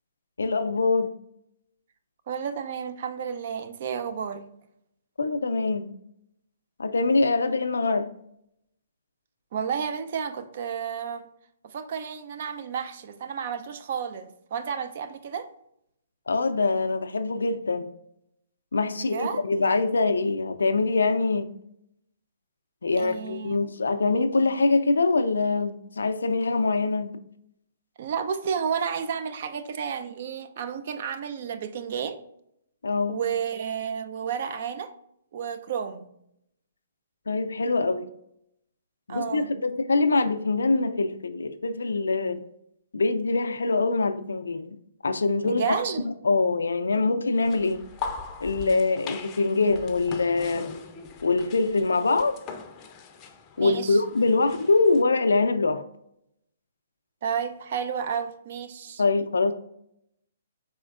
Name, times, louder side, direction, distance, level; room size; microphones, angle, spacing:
voice 1, 0.4-1.1 5.2-5.9 6.8-8.1 16.3-17.9 18.7-21.5 22.8-27.2 32.8-33.2 37.3-38.1 39.1-42.4 42.9-44.8 45.0-45.8 46.0-47.8 48.4-50.8 51.2-52.4 53.6-55.8 59.0-59.5, left 3 dB, 85° left, 0.4 m, -24 dB
voice 2, 2.3-4.5 9.5-11.3 11.6-15.5 19.0-19.4 23.0-23.6 28.0-32.2 33.1-34.9 35.3-36.1 39.1-39.5 45.4-46.1 53.6-54.0 57.2-59.0, right 7 dB, 55° right, 0.4 m, -31 dB
sound 1, 47.4-55.0, left 5 dB, 25° left, 0.5 m, -41 dB
4.3 x 4.2 x 2.4 m
hypercardioid pair, 135°, 0 cm